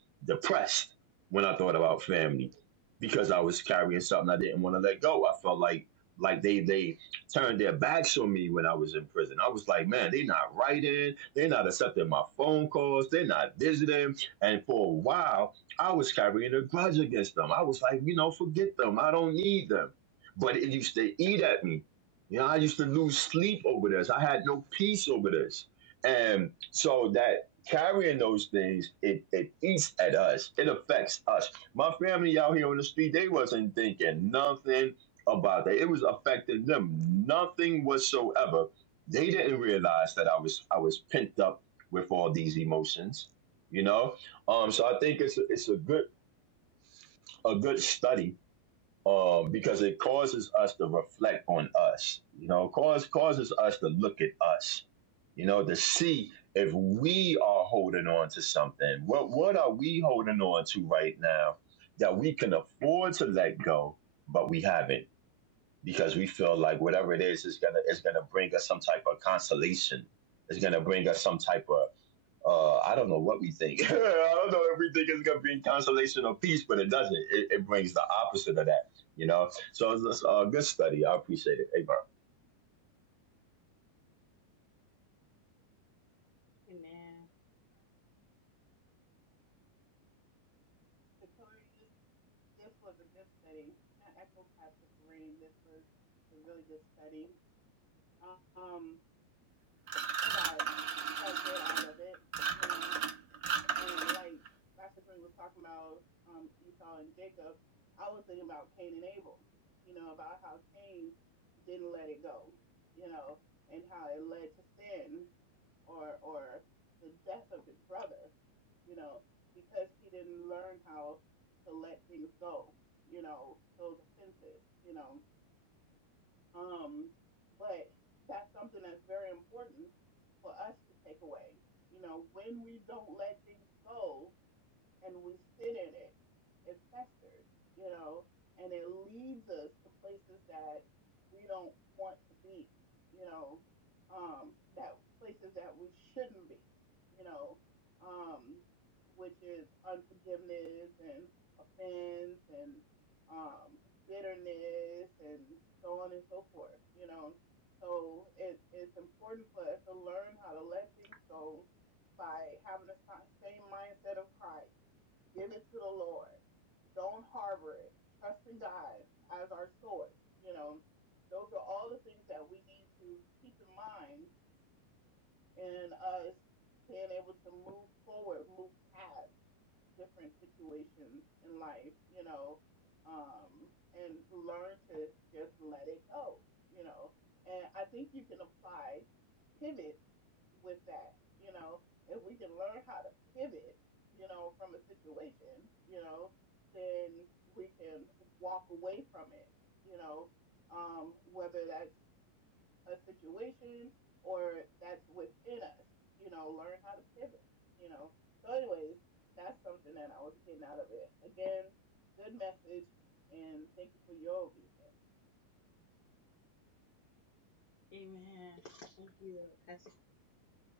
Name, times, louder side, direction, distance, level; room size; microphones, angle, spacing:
voice 1, 0.2-0.9 1.3-2.5 3.0-5.8 6.2-15.5 15.8-19.9 20.4-21.8 22.3-25.7 26.0-34.9 35.3-38.7 39.1-41.6 41.9-43.3 43.7-46.1 47.3-48.3 49.1-54.8 55.4-61.5 62.0-63.9 64.3-65.0 65.8-70.0 70.5-71.9 72.4-78.8 79.2-82.0, right 14 dB, 85° right, 2.5 m, -29 dB
voice 2, 86.7-87.3 217.9-220.0, left 4 dB, 75° left, 1.3 m, -51 dB
voice 3, 91.4-91.8 92.6-93.7 94.0-94.7 95.0-95.8 96.3-97.4 98.2-99.0 100.2-100.7 101.2-102.2 102.5-102.9 103.7-104.4 104.8-107.6 108.0-109.4 109.8-111.1 111.7-112.6 112.9-113.4 113.7-115.3 115.9-116.6 117.0-118.3 118.9-119.2 119.7-121.2 121.6-122.7 123.1-125.2 126.5-127.1 127.6-127.9 128.2-129.9 130.4-130.7 131.0-131.6 131.9-134.3 135.0-136.1 136.6-137.4 137.8-138.2 138.6-139.7 140.0-140.8 141.3-142.1 142.4-142.6 143.1-143.6 144.1-146.6 147.1-147.5 148.0-148.6 149.1-151.3 151.6-152.8 153.3-153.8 154.1-155.6 155.8-157.3 157.8-161.6 162.2-164.7 165.3-166.4 166.9-167.9 168.2-170.1 170.4-170.8 171.3-174.3 175.5-176.3 176.9-179.3 180.0-180.3 180.6-182.6 183.0-186.4 186.7-187.1 187.4-189.0 189.6-190.0 190.6-191.1 191.4-191.8 192.1-193.7 194.1-196.3 196.7-198.1 198.4-199.4 199.8-200.3 200.7-201.9 202.8-203.9 204.2-205.8 206.2-207.4 207.8-208.1 208.4-209.0 209.4-211.7 212.2-212.8 213.3-214.9, right 2 dB, 20° left, 0.4 m, -47 dB
sound 1, 99.9-104.5, right 7 dB, 70° right, 1.1 m, -35 dB
5.7 x 2.3 x 3.9 m
omnidirectional pair, 4.3 m